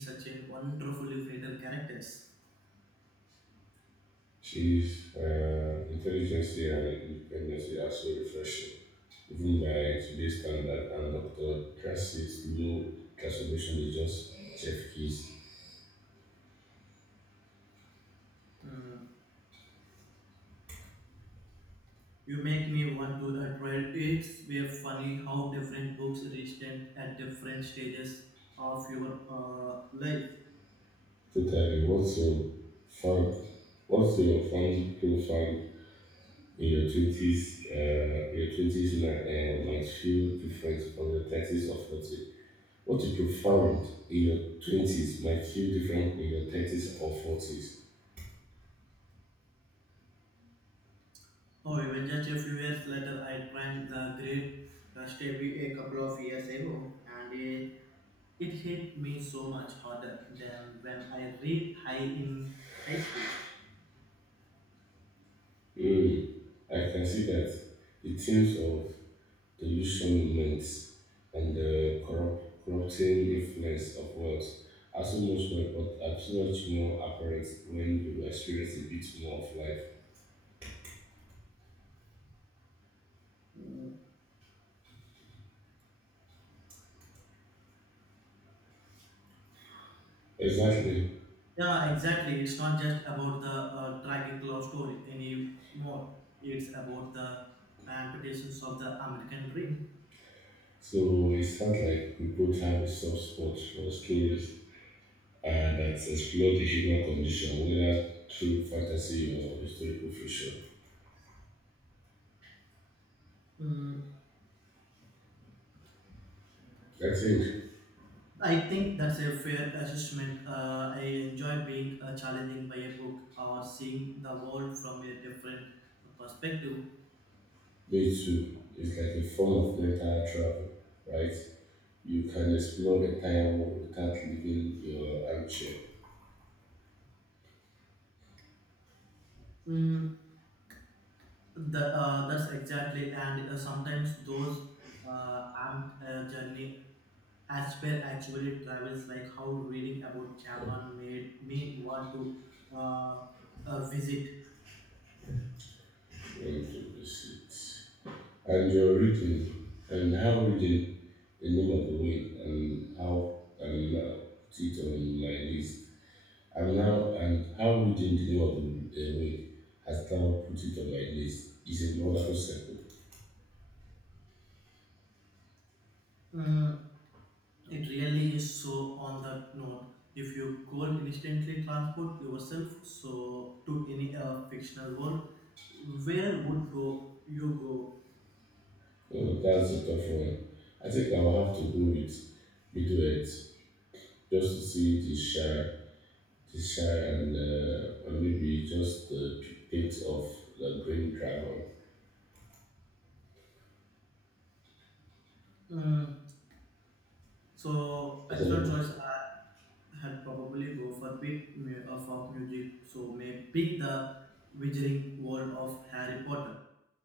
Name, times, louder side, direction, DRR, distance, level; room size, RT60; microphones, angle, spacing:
voice 1, 0.0-2.2 18.6-19.0 22.3-28.2 28.6-30.6 51.6-54.5 54.9-57.7 58.4-62.5 62.8-63.3 83.5-83.9 89.5-90.0 91.6-95.5 95.7-96.0 96.4-97.4 97.9-99.8 113.6-114.0 118.3-125.6 126.2-126.8 139.6-140.1 141.5-144.6 145.0-146.7 147.5-152.3 152.7-153.2 153.6-154.3 176.3-176.8 177.6-179.8 180.1-185.2 185.7-187.0 187.3-187.9 205.7-206.1 207.6-209.3 209.9-214.1 214.5-216.5, equal, 55° right, -3 dB, 1.6 m, -36 dB
voice 2, 4.4-8.7 9.3-12.9 13.2-15.8 31.3-32.4 32.9-33.5 33.9-35.6 36.6-42.2 42.9-43.8 44.1-47.7 62.6-63.5 65.8-66.2 66.7-67.6 68.0-68.9 69.6-70.8 71.3-72.3 72.6-74.5 74.9-79.8 90.4-91.1 100.2-100.3 100.8-104.8 105.4-110.5 116.9-117.5 127.9-130.7 131.1-131.4 132.0-135.7 150.6-150.7 154.6-154.7 155.2-155.4 156.1-158.2 158.4-159.5 159.9-160.9 161.4-163.2 163.6-164.2 164.5-165.7 166.5-169.3 169.9-171.3 171.7-172.8 185.6-185.7 189.1-190.4 190.8-192.2 192.7-193.4 193.9-194.0 194.3-195.7 196.5-200.3 200.6-201.6 208.3-208.7, equal, 10° right, -12 dB, 1.9 m, -31 dB
8.5 x 6.2 x 2.6 m, 0.79 s
head